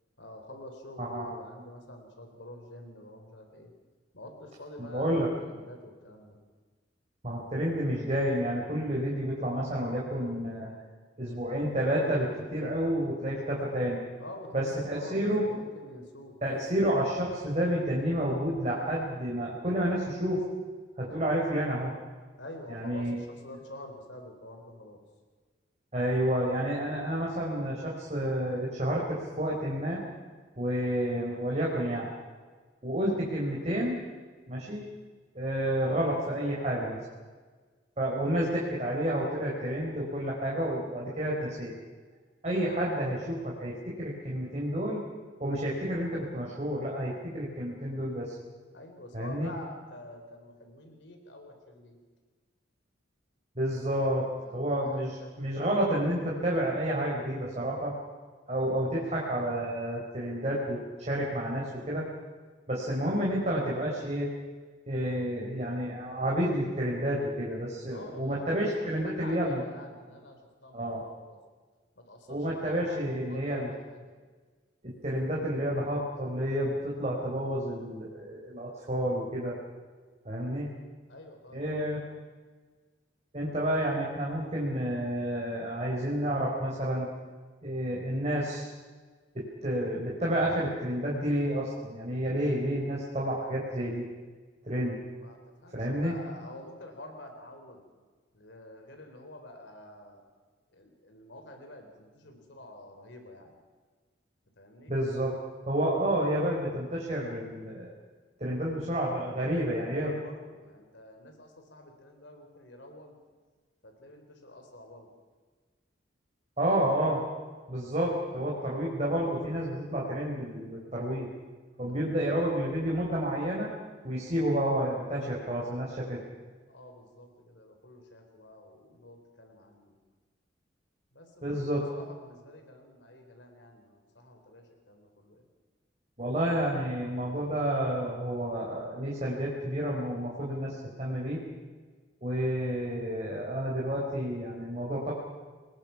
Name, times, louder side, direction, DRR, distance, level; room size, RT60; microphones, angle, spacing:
voice 1, 0.2-3.7 4.1-6.4 14.2-16.4 22.4-25.0 48.7-52.0 53.7-55.3 67.9-71.4 72.0-74.2 81.1-81.7 95.2-97.8 98.3-100.2 100.7-103.5 104.6-104.9 109.4-113.2 113.8-115.1 121.9-122.0 126.7-129.9 131.1-135.4, left 1 dB, 75° left, 4 dB, 4.1 m, -48 dB
voice 2, 1.0-1.3 4.8-5.3 7.2-10.7 11.2-14.0 14.5-15.5 16.4-20.4 21.0-21.9 22.7-23.2 25.9-30.0 30.6-32.1 32.8-34.0 34.5-34.8 35.3-37.0 38.0-41.7 42.4-45.0 45.4-48.4 49.1-49.5 53.6-54.3 54.5-57.9 58.5-62.1 62.7-64.3 64.9-69.6 70.7-71.0 72.3-73.7 74.8-79.6 80.2-80.7 81.5-82.0 83.3-87.1 87.6-88.7 89.3-94.1 94.6-95.0 95.7-96.1 104.9-105.3 105.6-107.9 108.4-110.1 116.6-117.2 117.7-121.3 121.8-123.7 124.0-126.2 131.4-131.8 136.2-140.7 141.0-141.4 142.2-145.1, right 1 dB, 35° right, -4 dB, 4.5 m, -30 dB
29.0 x 20.5 x 6.0 m, 1.4 s
head